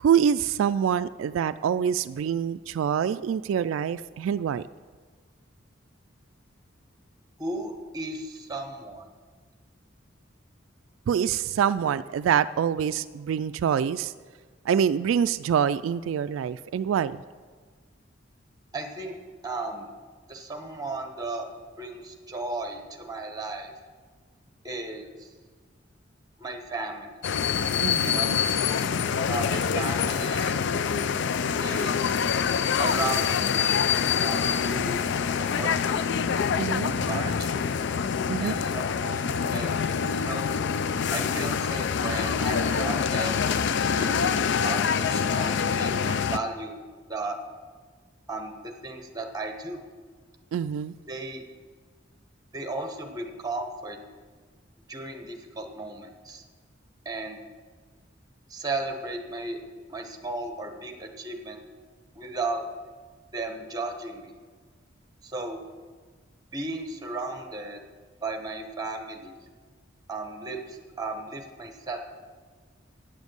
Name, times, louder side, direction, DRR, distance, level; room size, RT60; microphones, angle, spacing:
voice 1, 0.0-4.6 11.1-14.1 14.7-17.2 27.8-28.4 36.6-36.9 38.3-38.5 50.5-50.9, right 8 dB, 90° right, 14 dB, 0.3 m, -25 dB
voice 2, 7.4-9.1 18.7-19.1 19.4-19.9 20.3-21.5 21.8-23.7 24.6-25.3 26.4-27.2 28.0-28.3 29.3-30.6 31.6-32.0 32.8-33.5 34.2-35.1 35.6-36.0 36.8-37.8 38.4-39.2 39.5-39.8 40.1-40.5 41.1-43.6 44.0-44.3 44.6-46.8 47.1-47.3 48.3-49.8 51.1-51.4 52.5-54.0 54.9-56.4 57.0-57.4 58.5-59.6 59.9-61.6 62.1-62.6 63.3-64.3 65.2-65.6 66.5-67.8 68.2-69.4 70.1-72.0, right 3 dB, 20° right, 4 dB, 1.2 m, -35 dB
sound 1, 27.2-46.4, left 6 dB, 65° left, 0.4 m, -26 dB
8.9 x 7.2 x 7.9 m, 1.4 s
head